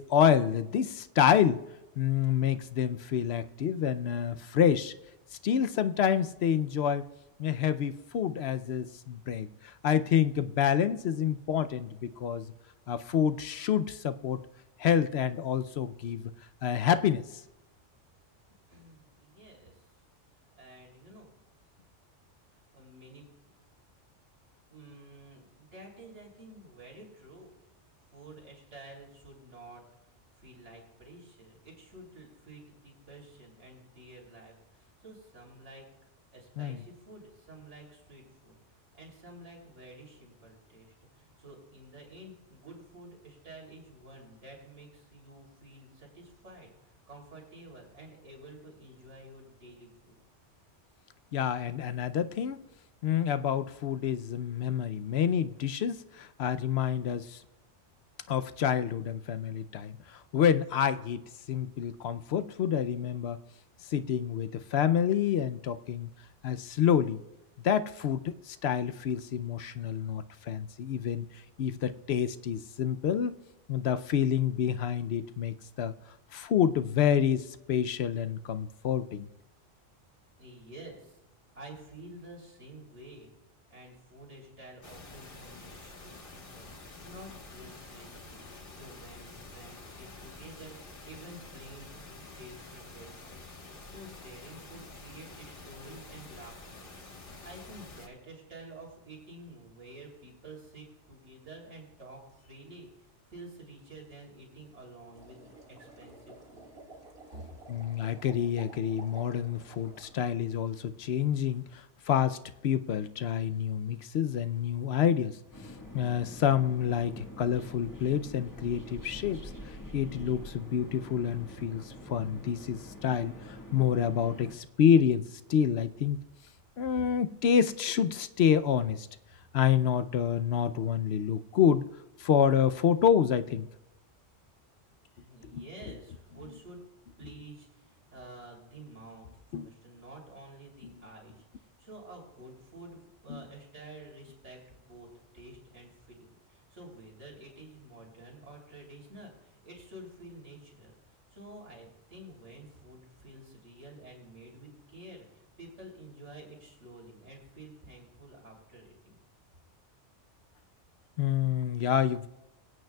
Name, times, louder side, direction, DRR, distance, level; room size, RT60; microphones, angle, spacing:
voice 1, 0.0-1.6 2.0-4.9 5.4-7.0 7.4-11.9 12.2-12.5 12.9-14.4 14.8-16.3 16.6-17.2 36.6-36.8 51.3-52.6 53.0-57.4 58.3-63.4 63.9-66.1 66.4-67.2 67.6-71.3 71.6-73.4 73.7-75.9 76.3-79.2 107.7-112.4 112.6-115.4 115.9-119.5 119.9-126.2 126.8-129.1 129.5-131.8 132.2-133.7 135.5-135.7 139.5-139.7 140.8-140.9 143.3-143.4 161.2-162.3, left 8 dB, 65° left, 12 dB, 0.8 m, -28 dB
voice 2, 18.7-19.7 20.4-21.3 22.6-23.3 24.7-27.6 28.1-29.8 30.4-35.9 36.3-38.6 38.9-50.2 80.4-81.2 81.6-83.3 83.7-86.7 87.0-106.7 107.3-107.4 135.2-136.8 137.2-139.3 139.5-145.1 145.3-150.9 151.3-159.2, right 1 dB, 75° right, -2 dB, 3.4 m, -50 dB
sound 1, 84.8-98.1, left 2 dB, 50° left, 1.5 m, -48 dB
sound 2, 105.1-110.1, right 2 dB, 60° right, 3.0 m, -51 dB
sound 3, 115.5-124.6, left 1 dB, 15° left, 1.5 m, -46 dB
23.0 x 9.0 x 2.3 m, 0.94 s
omnidirectional pair, 1.2 m